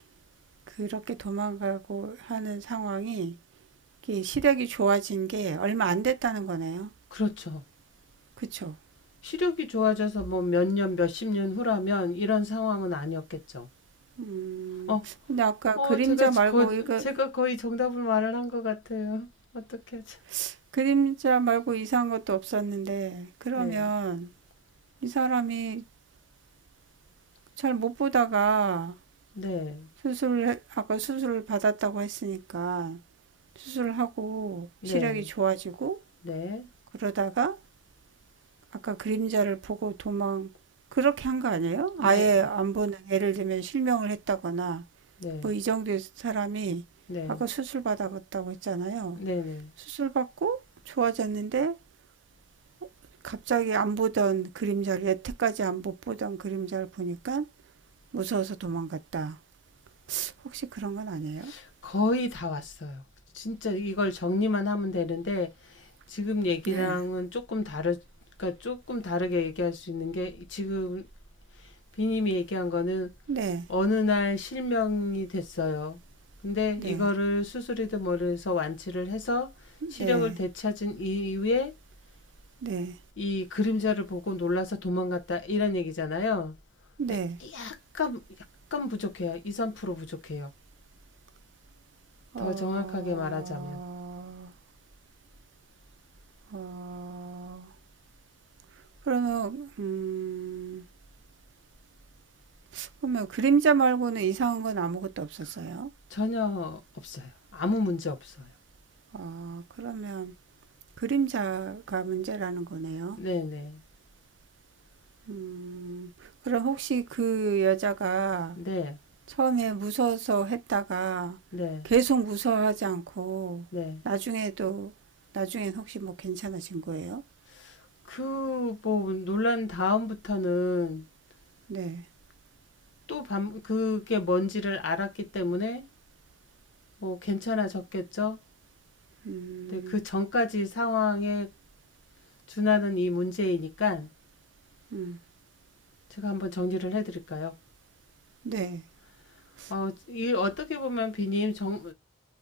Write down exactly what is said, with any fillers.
그렇게 도망가고 하는 상황이 시력이 좋아진 게 얼마 안 됐다는 거네요. 그렇죠. 그렇죠. 시력이 좋아져서 뭐 몇 년, 몇십 년 후라면 이런 상황은 아니었겠죠. 음, 어, 근데 아까 어, 그림자 제가 말고 거, 이거 제가 거의 정답을 말을 한 것 같아요. 어떻게 하죠? 그림자 말고 이상한 것도 없었는데 그러면 네. 이 사람이 잘 못 보다가 네. 수술을 아까 수술을 받았다고 했으니까 수술을 하고 시력이 네. 좋아지고 네. 그러다가 아까 그림자를 보고 도망 그렇게 한 거 아니에요? 아예 안 보는 예를 들면 실명을 했다거나 네. 뭐 이 정도의 사람이 네. 아까 수술 받았다고 했잖아요. 네. 수술 받고 좋아졌는데 갑자기 안 보던 그림자를 여태까지 안 못 보던 그림자를 보니까 무서워서 도망갔다. 혹시 그런 건 아니에요? 거의 다 왔어요. 진짜 이걸 정리만 하면 되는데 지금 얘기랑은 네. 조금 다르 그러니까 조금 다르게 얘기할 수 있는 게 지금 비님이 얘기한 거는 네. 어느 날 실명이 됐어요. 근데 네. 이거를 수술이든 뭐를 해서 완치를 해서 시력을 네. 되찾은 이후에 네. 이 그림자를 보고 놀라서 도망갔다 이런 얘기잖아요. 네. 약간 약간 부족해요. 이, 삼 퍼센트 부족해요. 더 어... 정확하게 말하자면. 어... 그러면 음... 그러면 그림자 말고는 이상한 건 아무것도 없었어요? 전혀 없어요. 아무 문제 없어요. 아, 그러면 그림자가 문제라는 거네요. 네네. 음, 그럼 혹시 그 여자가 네. 처음에 무서워서 했다가 네. 계속 무서워하지 않고 네. 나중에도 나중엔 혹시 뭐 괜찮아진 거예요? 그 뭐 논란 다음부터는 네. 또 밤, 그게 뭔지를 알았기 때문에 뭐 괜찮아졌겠죠. 음. 근데 그 전까지 상황에 준하는 이 문제이니까 음. 제가 한번 정리를 해드릴까요? 네. 어, 이 어떻게 보면 비님 정,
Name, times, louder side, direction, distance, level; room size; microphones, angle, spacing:
voice 1, 0.7-3.4 4.1-6.9 8.4-8.8 14.2-15.0 15.3-17.0 20.3-24.3 25.0-25.8 27.6-29.0 30.0-33.0 33.6-36.0 36.9-37.6 38.8-40.5 40.9-44.8 45.4-46.8 47.3-49.2 49.9-51.8 53.2-57.5 58.1-59.4 60.1-61.5 66.6-67.0 73.3-73.7 76.8-77.1 79.8-80.4 82.6-83.0 87.0-87.4 92.3-94.5 96.5-97.7 99.1-100.8 102.7-105.9 109.1-110.3 111.0-113.2 115.3-118.6 119.3-121.4 121.8-123.7 124.0-124.9 125.3-127.2 131.7-132.0 139.2-140.0 144.9-145.2 148.4-148.8 149.6-149.7, right 6 dB, 75° right, 0.4 m, -28 dB
voice 2, 7.1-7.6 9.2-13.7 14.9-15.0 15.8-19.3 19.5-20.2 23.6-23.9 29.3-29.9 34.8-35.3 36.2-36.7 42.0-42.2 45.2-45.5 47.1-47.4 49.2-49.7 61.4-63.0 63.3-65.8 66.1-68.0 68.4-71.0 72.0-73.1 73.7-76.0 76.4-79.5 79.9-81.7 83.2-86.5 87.1-88.2 88.7-90.5 92.4-93.8 106.1-108.5 113.2-113.8 118.6-119.0 121.5-121.9 123.7-124.0 127.5-127.7 128.1-131.0 133.1-135.8 137.0-138.4 139.7-141.5 142.5-144.1 146.1-147.5 149.7-151.9, left 3 dB, 85° left, 0.8 m, -29 dB
2.7 x 2.5 x 3.4 m
head